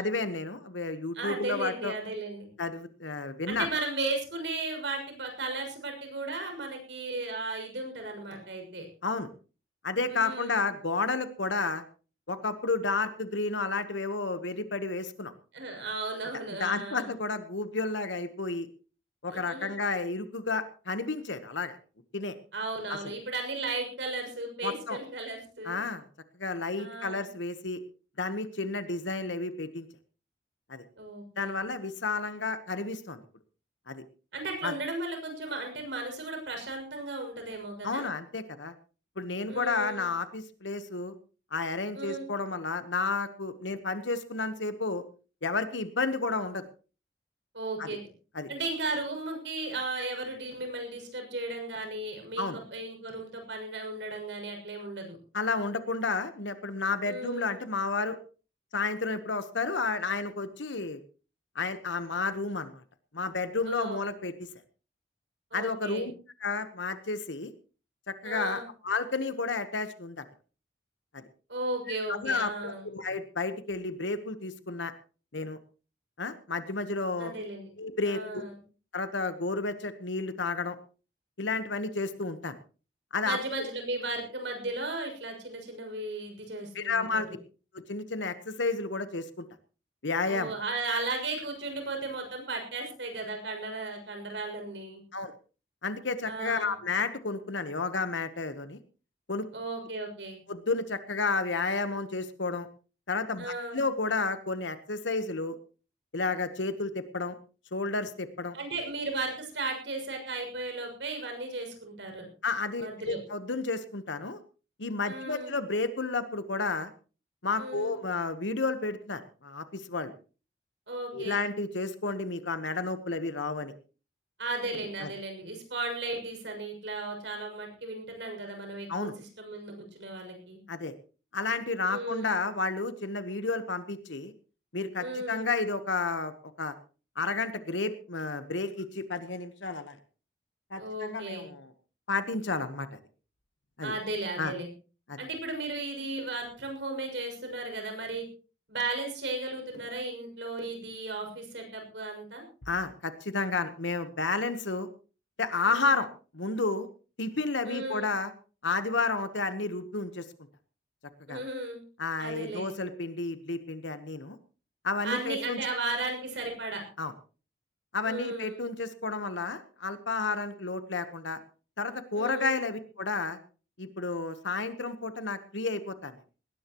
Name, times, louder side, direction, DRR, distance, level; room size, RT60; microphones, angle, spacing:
voice 1, 0.0-1.9 2.6-3.7 9.0-9.3 9.8-11.8 12.3-15.3 16.6-18.7 19.2-21.8 22.1-22.3 23.0-23.1 24.6-25.0 25.6-26.0 26.4-27.8 28.2-29.9 30.7-30.8 31.4-33.2 33.9-34.0 34.6-34.7 37.8-38.7 39.2-41.1 41.5-45.0 45.4-46.6 47.8-47.9 48.3-48.5 52.4-52.6 55.3-58.2 58.7-61.0 61.5-62.8 63.1-64.5 65.5-66.1 66.4-67.5 68.1-70.2 71.1-71.2 72.1-74.9 75.3-75.6 76.2-77.3 77.8-78.4 78.9-80.8 81.4-82.6 83.1-83.4 86.7-87.2 87.9-89.4 90.0-90.6 95.1-95.3 95.8-98.8 99.3-99.5 100.5-102.7 103.1-105.5 106.1-107.4 107.7-108.6 112.4-114.4 114.8-116.9 117.4-120.1 121.1-123.7 125.0-125.1 128.9-129.1 130.7-130.9 131.3-134.3 134.7-136.3 136.6-136.7 137.2-140.0 140.7-141.7 142.1-143.0 143.8-143.9 144.4-144.5 145.1-145.2 152.7-154.9 155.4-156.1 156.3-156.9 157.2-158.3 158.6-160.3 161.3-161.4 162.0-164.4 164.8-165.6 167.0-167.1 167.9-171.4 171.8-173.4 173.8-176.2, left 3 dB, 85° left, 11 dB, 1.2 m, -31 dB
voice 2, 1.1-2.5 3.5-8.9 10.1-10.6 15.5-17.1 19.3-19.7 22.5-25.8 26.8-27.3 31.0-31.6 34.3-38.1 39.5-40.0 41.9-42.2 47.5-48.0 48.5-55.2 57.1-57.5 63.7-64.0 65.5-66.1 68.2-68.7 71.5-72.8 77.2-77.7 78.0-78.5 83.2-87.2 90.3-95.0 96.3-96.8 99.5-100.4 103.4-103.8 108.5-112.3 112.8-113.2 115.0-115.5 117.6-117.9 120.9-121.5 124.4-130.6 131.9-132.4 135.0-135.4 140.8-141.5 143.8-144.7 145.2-148.2 148.7-152.4 155.6-156.0 157.7-158.1 161.3-161.8 162.2-162.7 165.0-166.8 168.0-168.6 172.1-172.6, right 2 dB, 75° right, 4 dB, 6.5 m, -35 dB
19.5 x 17.5 x 3.1 m, 0.36 s
head